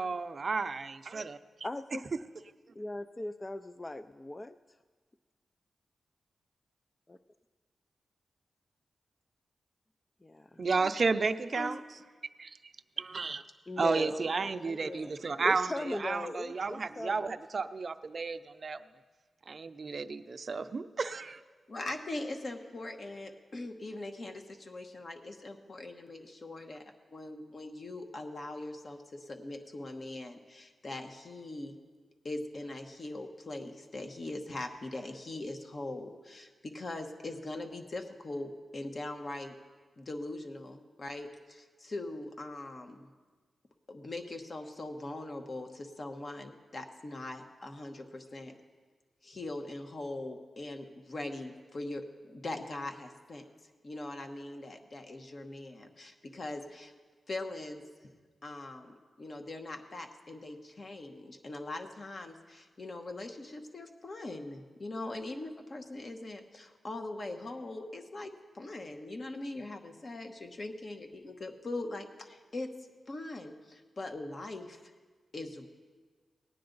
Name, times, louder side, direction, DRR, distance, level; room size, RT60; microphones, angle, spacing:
voice 1, 0.0-1.4 10.6-11.8 12.4-12.5 13.0-13.4 13.8-15.7 16.0-18.8 19.5-21.4, right 4 dB, 50° right, 10 dB, 0.5 m, -32 dB
voice 2, 1.6-2.1 2.8-4.8 10.2-10.7 13.7-15.1 15.4-17.4, left 1 dB, 25° left, 11 dB, 0.3 m, -39 dB
voice 3, 21.7-26.8 27.1-31.8 32.2-39.5 40.0-43.1 43.9-48.5 49.2-53.4 53.8-56.9 57.3-57.8 58.4-72.7 73.1-74.8 75.3-75.7, left 2 dB, 45° left, 5 dB, 1.2 m, -41 dB
18.0 x 9.5 x 3.9 m, 1.4 s
cardioid pair, 80°, 0 cm